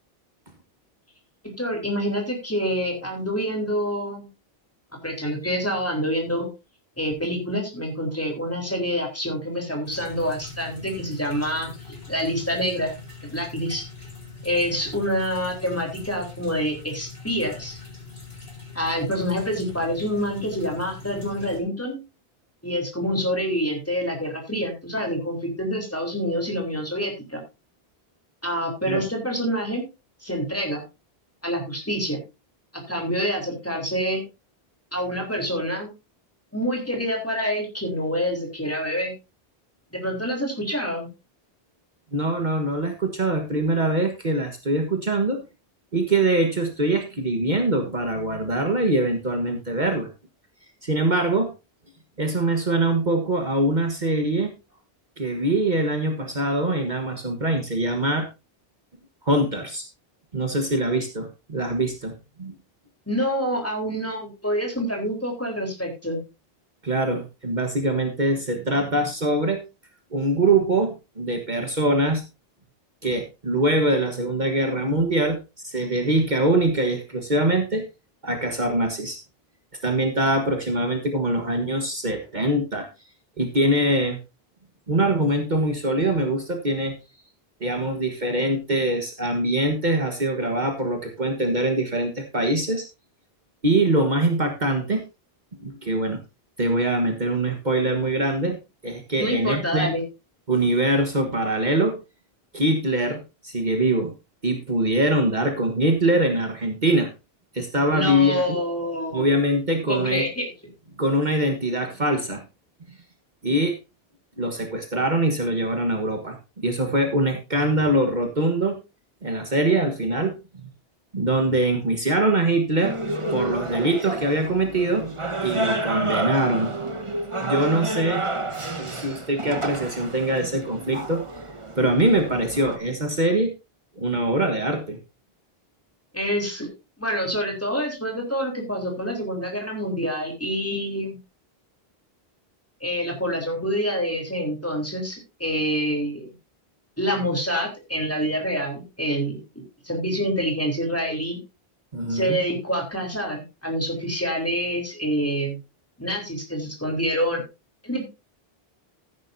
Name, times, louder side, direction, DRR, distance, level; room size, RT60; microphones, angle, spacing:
voice 1, 1.6-4.3 5.0-6.5 7.0-11.7 12.1-12.9 13.2-13.8 14.4-17.8 18.8-22.0 22.6-27.4 28.4-29.8 30.2-30.8 31.4-32.2 32.7-34.2 34.9-35.9 36.5-39.1 39.9-41.1 63.1-66.2 99.2-100.0 107.9-109.2 109.9-110.5 136.1-136.7 137.0-141.2 142.8-146.3 147.0-149.4 149.8-151.4 152.1-155.6 156.0-157.4 157.8-158.0, equal, 15° left, 2 dB, 3.9 m, -27 dB
sound 1, 9.8-21.6, left 4 dB, 75° left, 5.1 m, -42 dB
voice 2, 42.1-45.4 45.9-50.1 50.8-51.5 52.2-54.5 55.2-58.3 59.2-59.9 60.3-62.6 66.8-69.6 70.1-72.2 73.0-75.4 75.6-77.8 78.2-79.2 79.8-82.9 83.4-84.2 84.9-86.9 87.6-92.8 93.6-95.0 95.6-96.2 96.6-98.6 98.8-99.9 100.5-102.0 102.5-104.1 104.4-107.1 107.5-108.6 109.1-110.3 111.0-112.4 113.4-113.8 114.4-118.8 119.2-120.7 121.1-122.9 123.3-125.1 125.4-126.7 127.4-128.2 128.8-131.2 131.7-133.5 134.0-135.0 151.9-152.4, right 1 dB, 45° right, 5 dB, 1.6 m, -23 dB
sound 2, 122.8-132.8, right 2 dB, 30° right, 1.4 m, -30 dB
14.0 x 10.0 x 2.7 m, 0.26 s
omnidirectional pair, 1.0 m